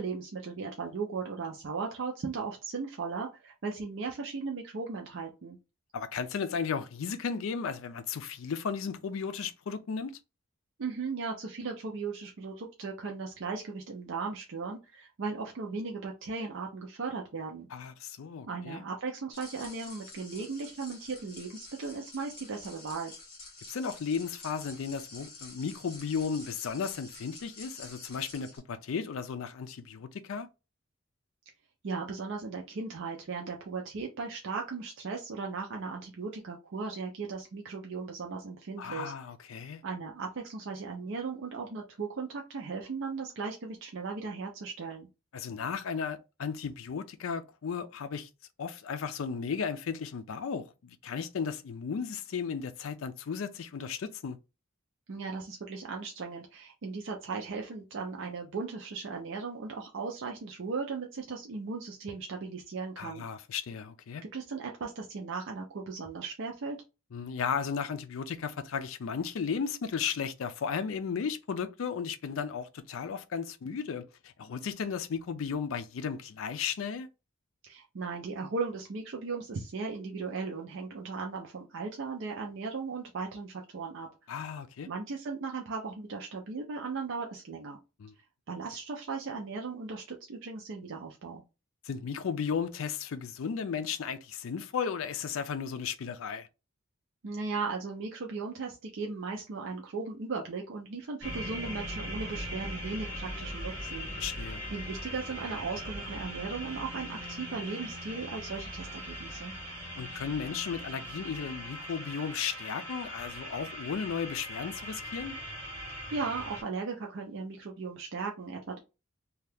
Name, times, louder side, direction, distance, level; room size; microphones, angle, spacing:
voice 1, 0.0-5.6 10.8-17.7 18.5-23.1 31.8-39.1 39.8-45.1 55.1-63.2 64.3-66.8 77.6-84.1 84.9-87.8 88.5-91.4 97.2-104.1 104.7-109.5 116.1-118.8, right 4 dB, 65° right, 0.5 m, -37 dB
voice 2, 5.9-10.1 17.7-18.8 23.7-30.5 38.8-39.8 45.3-48.3 48.6-54.4 63.0-64.2 67.1-77.1 84.3-84.9 88.0-88.1 91.8-96.5 104.2-104.6 110.0-115.4, left 6 dB, 70° left, 0.4 m, -35 dB
sound 1, 19.3-28.6, left 3 dB, 55° left, 1.4 m, -49 dB
sound 2, 101.2-116.6, equal, 15° left, 1.3 m, -40 dB
2.7 x 2.3 x 3.3 m
head